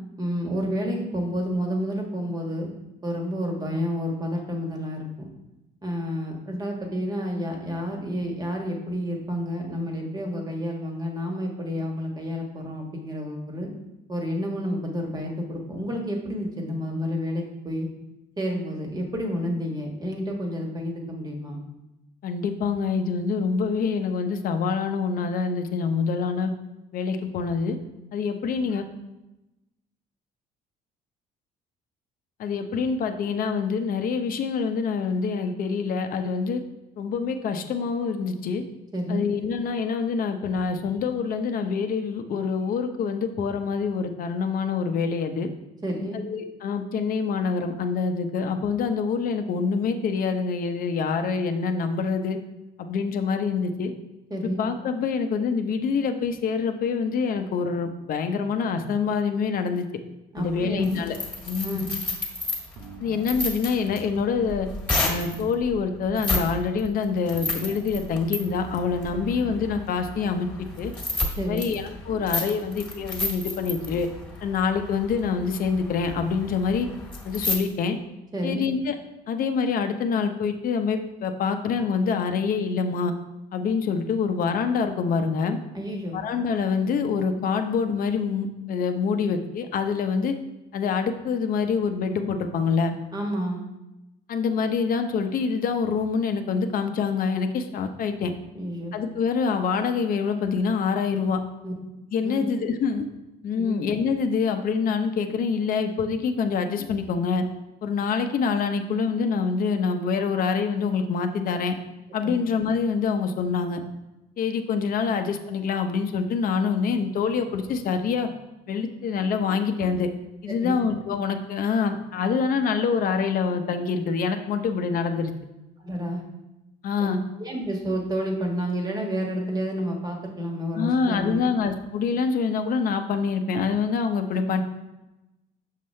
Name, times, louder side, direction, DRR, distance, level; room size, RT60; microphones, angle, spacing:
voice 1, 0.2-2.7 3.0-5.3 5.8-13.7 14.1-17.9 18.4-21.6 38.9-39.3 45.8-46.2 54.3-54.6 60.3-60.9 61.6-61.9 69.1-69.3 71.4-71.7 78.3-78.7 85.7-86.2 93.1-93.6 98.5-98.9 101.6-101.7 102.2-102.5 103.6-103.8 112.2-112.4 120.5-120.8 125.8-126.2 127.0-127.1 127.4-131.5, equal, 25° right, 1 dB, 1.3 m, -30 dB
voice 2, 22.2-26.5 26.9-27.8 28.1-28.8 32.4-36.6 37.0-38.6 39.1-45.5 46.1-52.4 52.8-53.9 54.3-59.8 60.4-61.2 61.5-61.9 63.0-64.7 65.0-70.5 70.8-70.9 71.4-74.1 74.4-76.9 77.2-78.0 78.4-78.9 79.3-83.1 83.5-85.6 86.1-90.3 90.7-92.9 94.3-98.3 98.9-101.4 102.1-103.1 103.4-107.4 107.8-111.7 112.1-113.8 114.4-118.3 118.7-120.1 120.4-125.3 126.8-127.2 130.7-134.6, left 5 dB, 55° left, 7 dB, 0.7 m, -26 dB
sound 1, 60.4-65.4 66.1-66.5 66.8-77.6, left 2 dB, 10° left, 1.6 m, -32 dB
sound 2, 62.4-62.5 62.7-67.0 67.3-69.7, right 3 dB, 60° right, 0.8 m, -42 dB
6.6 x 5.5 x 3.2 m, 0.96 s
cardioid pair, 110°, 17 cm